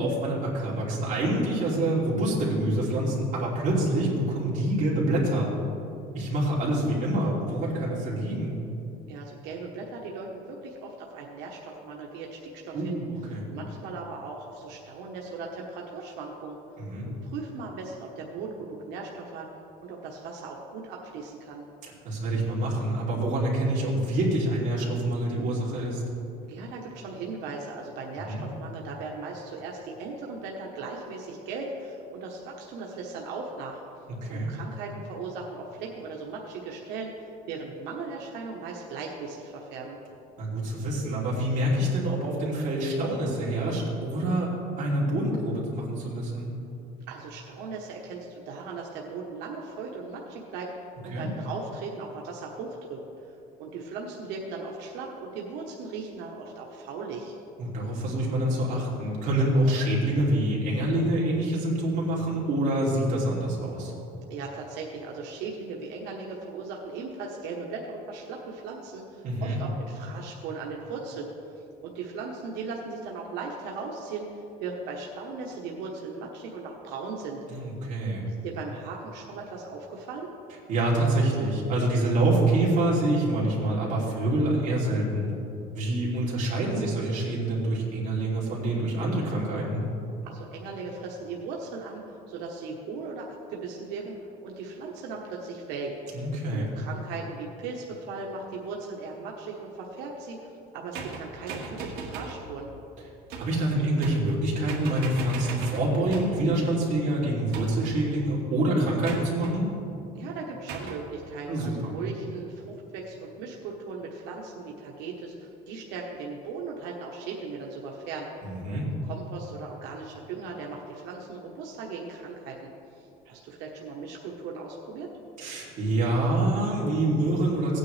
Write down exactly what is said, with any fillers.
auf meinem Acker wachsen eigentlich ja sehr robuste Gemüsepflanzen, aber plötzlich bekommen die gelbe Blätter. Ich mache alles wie immer. Woran kann das denn liegen? Ja, so gelbe Blätter, die deuten wirklich oft auf einen Nährstoffmangel wie jetzt Stickstoff hin. Uh, okay. Manchmal aber auch auf so Staunässe oder Temperaturschwankungen. Mhm. Prüf mal am besten, ob der Boden genug Nährstoffe hat und ob das Wasser auch gut abfließen kann. Das werde ich mal machen. Aber woran erkenne ich, ob wirklich ein Nährstoffmangel die Ursache ist? Ja, da gibt es schon Hinweise. Also bei Nährstoffmangel, da werden meist zuerst die älteren Blätter gleichmäßig gelb und das Wachstum, das lässt dann auch nach. Und Okay. Krankheiten verursachen auch Flecken oder so matschige Stellen, während Mangelerscheinungen meist gleichmäßig verfärben. Na gut zu wissen, aber wie merke ich denn, ob auf dem Feld Staunässe herrscht oder eine Bodenprobe machen zu müssen? Also Staunässe erkennst du daran, dass der Boden lange feucht und matschig bleibt und Okay. beim Drauftreten auch mal Wasser hochdrückt. Und die Pflanzen wirken dann oft schlapp und die Wurzeln riechen dann oft auch faulig. Und darauf versuche ich mal dann zu achten. Können auch Schädlinge wie Engerlinge ähnliche Symptome machen oder sieht das anders aus? Ja, tatsächlich, also Schädlinge wie Engerlinge verursachen ebenfalls gelbe Blätter und verschlappe Pflanzen, oft auch Mhm. mit Fraßspuren an den Wurzeln. Und die Pflanzen, die lassen sich dann auch leicht herausziehen, während bei Staunässe die Wurzeln matschig und auch braun sind. Okay. Ist dir beim Haken schon mal etwas aufgefallen? Ja, tatsächlich. Also diese Laufkäfer sehe ich manchmal, aber Vögel eher selten. Wie unterscheiden sich solche Schäden denn durch Engerlinge von denen durch andere Krankheiten? Also Engerlinge fressen die Wurzeln an, sodass sie hohl oder abgebissen werden und die Pflanze dann plötzlich welkt. Okay. Krankheiten wie Pilzbefall macht die Wurzeln eher matschig und verfärbt sie, aber es gibt dann keine typischen Fraßspuren. Habe ich da denn irgendwelche Möglichkeiten, meine Pflanzen vorbeugen, widerstandsfähiger gegen Wurzelschädlinge oder Krankheiten zu machen? Ja, da gibt es schon Möglichkeiten. Also Super. Mulchen, Fruchtwechsel und Mischkulturen mit Pflanzen wie Tagetes, die stärken den Boden und halten auch Schädlinge dann sogar fern. Und Mhm. Kompost oder organischer Dünger, der macht die Pflanzen robuster gegen Krankheiten. Hast du vielleicht schon mal Mischkulturen ausprobiert? Ja, wie Möhren oder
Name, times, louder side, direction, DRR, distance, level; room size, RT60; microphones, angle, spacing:
voice 1, 0.0-5.5 6.1-8.5 12.7-13.5 16.8-17.1 21.8-26.0 28.3-28.4 34.1-34.5 40.4-44.5 44.8-46.5 51.1-51.3 57.6-63.9 69.2-69.6 77.5-78.2 80.7-85.3 85.7-89.9 96.1-96.7 103.4-109.7 111.5-112.0 118.4-118.9 125.4-127.8, right 1 dB, 45° right, -5 dB, 3.0 m, -26 dB
voice 2, 9.1-13.0 13.5-16.6 17.0-19.5 19.8-21.6 26.5-33.8 34.3-40.0 47.1-50.7 51.0-53.3 53.6-57.3 64.3-71.5 71.8-77.4 78.3-80.3 90.2-94.2 94.4-95.9 96.5-102.7 110.1-118.5 119.0-122.6 123.0-125.1, right 4 dB, 90° right, -1 dB, 1.2 m, -38 dB
pinball-flipper hits, 100.9-102.4 103.3-103.6 104.0-104.4 104.7-106.5 107.5-108.0 109.0-109.6 110.7-111.0, right 4 dB, 65° right, 1.8 m, -37 dB
17.0 x 9.3 x 3.3 m, 2.8 s
cardioid pair, 160°, 17 cm